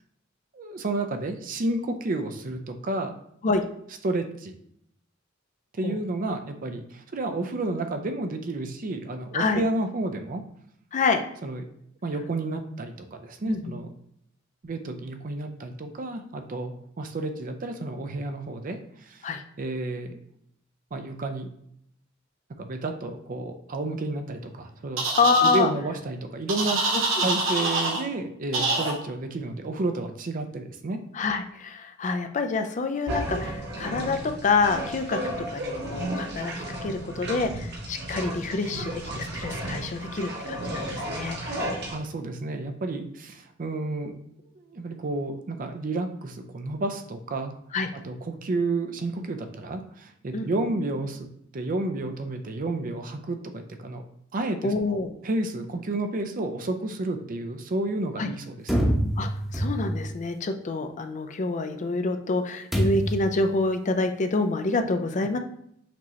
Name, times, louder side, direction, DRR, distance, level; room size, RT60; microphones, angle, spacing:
voice 1, 0.5-3.2 4.0-4.5 5.7-10.4 11.4-11.6 12.0-13.9 14.6-19.2 19.6-20.2 20.9-21.5 22.6-25.0 25.4-31.0 41.9-44.1 44.7-47.5 48.0-51.3 51.5-54.0 54.3-55.0 55.2-58.9, right 2 dB, 45° right, 6 dB, 0.5 m, -31 dB
sound 1, 25.0-25.6 26.5-28.0 28.5-28.9, right 2 dB, 90° right, 1.2 m, -25 dB
voice 2, 25.2-25.7 26.9-27.0 31.1-35.2 35.5-41.6 47.7-47.9 50.3-50.5 54.6-55.1 58.2-58.3 59.2-65.4, left 3 dB, 40° left, 7 dB, 0.4 m, -27 dB
sound 2, 33.1-42.0, right 1 dB, 60° right, 1.1 m, -33 dB
sound 3, 58.7-60.2 62.7-63.3, equal, ahead, 0.9 m, -25 dB
6.0 x 2.9 x 3.1 m, 0.72 s
head